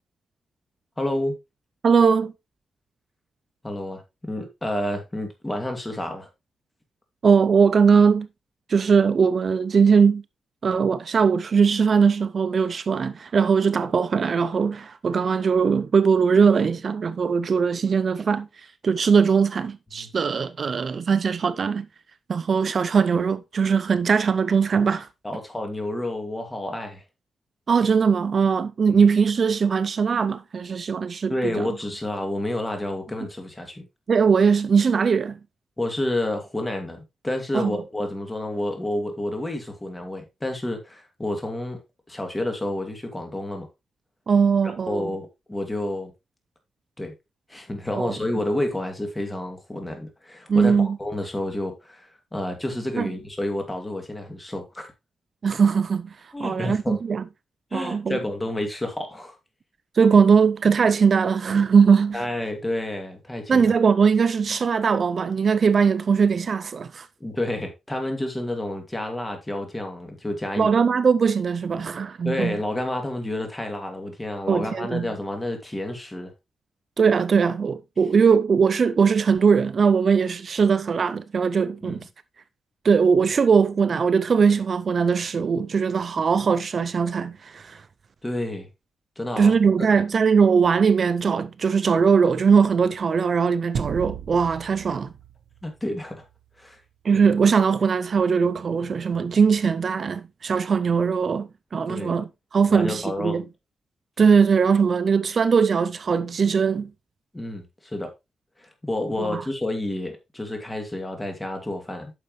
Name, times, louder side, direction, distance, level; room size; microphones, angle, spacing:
voice 1, 1.0-1.4 3.6-6.3 19.9-20.1 25.2-27.0 28.9-29.0 31.3-33.8 35.8-41.8 42.1-43.7 44.6-46.1 47.0-47.1 47.5-54.9 56.3-57.0 57.7-59.4 62.1-63.7 67.2-70.7 72.2-76.3 81.8-82.0 88.2-88.7 89.2-89.5 94.9-95.0 95.6-96.2 96.6-96.8 97.1-97.3 101.9-102.2 102.7-103.4 107.3-108.1 108.6-112.1, left 1 dB, 15° left, 2.6 m, -30 dB
voice 2, 1.8-2.3 7.2-8.3 8.7-10.2 10.6-18.5 18.8-21.9 22.3-25.1 27.7-31.6 34.1-35.4 37.5-37.7 44.3-45.0 48.0-48.1 50.5-50.9 53.0-53.1 55.4-56.1 56.4-57.2 57.7-58.2 60.0-62.2 63.5-67.1 70.6-72.6 74.5-75.1 77.0-82.0 82.8-87.8 89.4-95.1 97.0-103.4 104.2-106.9 109.2-109.4, right 6 dB, 50° right, 0.4 m, -20 dB
sound 1, 93.7-96.3, right 8 dB, 90° right, 0.7 m, -35 dB
9.4 x 6.5 x 3.1 m
cardioid pair, 110°, 0 cm